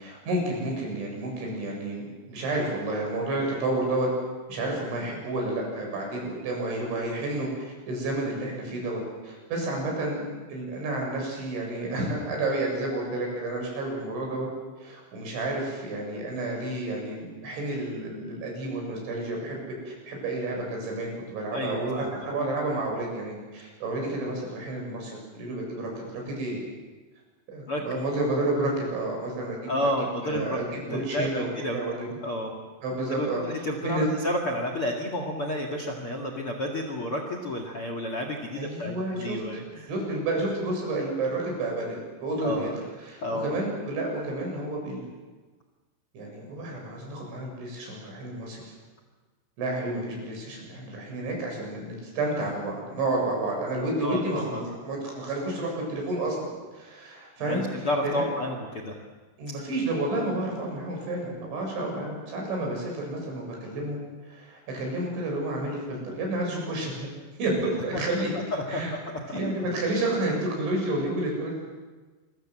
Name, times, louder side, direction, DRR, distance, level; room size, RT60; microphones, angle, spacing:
voice 1, 0.0-4.1 4.5-14.5 14.8-19.6 19.9-26.6 27.5-29.9 30.2-32.1 32.8-34.1 38.6-39.4 39.9-42.7 43.0-45.1 46.1-48.7 49.6-58.3 59.4-64.0 64.3-67.1 67.4-68.3 68.7-68.9 69.3-71.6, right 2 dB, 75° right, 0 dB, 9.7 m, -30 dB
voice 2, 21.5-22.3 27.7-27.8 29.7-30.6 30.8-32.6 33.1-39.9 42.4-42.8 43.2-43.6 54.0-54.6 57.4-59.0 67.9-68.0 68.5-69.4, left 1 dB, 40° left, 4 dB, 2.1 m, -31 dB
27.0 x 23.5 x 7.6 m, 1.3 s
omnidirectional pair, 5.5 m